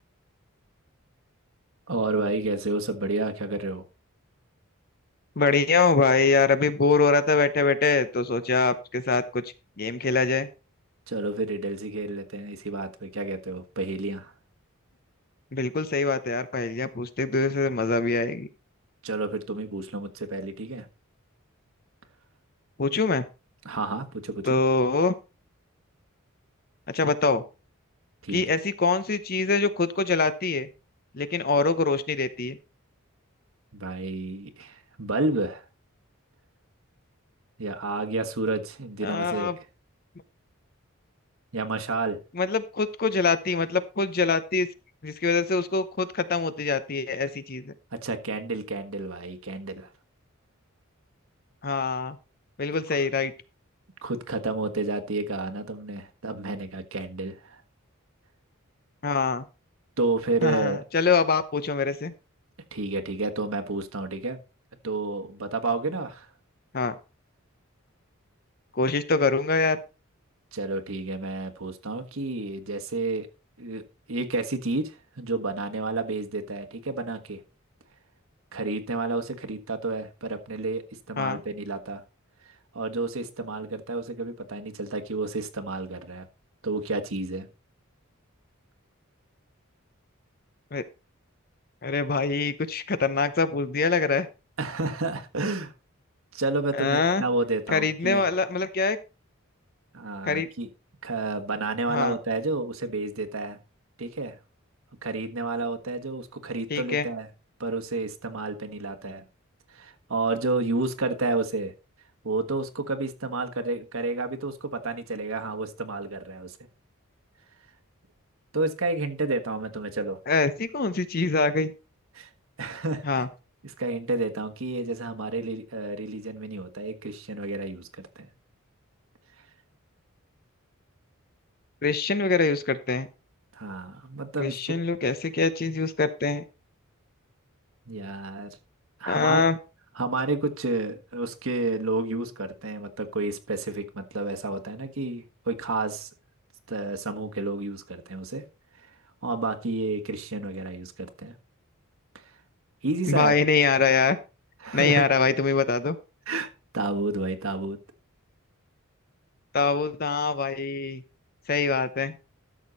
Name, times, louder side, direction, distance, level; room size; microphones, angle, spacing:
voice 1, 1.9-3.8 11.1-14.3 19.0-20.9 23.6-24.6 28.2-28.4 33.7-35.6 37.6-39.5 41.5-42.2 47.9-49.9 54.0-57.6 60.0-60.8 62.7-64.4 64.8-66.3 70.5-73.3 73.6-73.8 74.1-77.4 78.5-82.0 82.7-86.3 86.6-87.5 94.6-95.7 96.3-98.2 99.9-100.7 101.0-103.6 104.0-104.4 105.0-107.3 107.6-109.2 109.7-111.7 112.2-116.6 118.5-120.2 122.1-122.3 122.6-123.3 123.6-128.3 133.5-134.6 137.9-138.6 139.0-139.4 140.0-146.1 146.7-148.4 149.2-151.3 152.8-153.4 154.6-155.1 156.3-156.5 156.7-157.8, right 3 dB, 75° right, 1.5 m, -30 dB
voice 2, 5.4-9.4 9.8-10.5 15.5-18.5 22.8-23.2 24.4-25.2 26.9-27.4 28.3-30.7 31.1-32.6 39.0-39.6 42.3-44.7 45.0-47.7 51.6-52.2 52.6-53.3 59.0-59.4 60.4-62.1 66.7-67.0 68.8-69.8 81.2-81.4 90.7-90.8 91.8-94.3 96.8-97.2 97.7-99.0 100.2-100.5 101.9-102.2 106.7-107.0 120.3-121.7 123.0-123.3 131.8-133.1 134.4-136.4 139.1-139.6 153.1-154.2 154.7-156.0 159.5-161.0 161.5-162.2, left 4 dB, 45° left, 0.8 m, -24 dB
13.0 x 6.5 x 4.1 m
head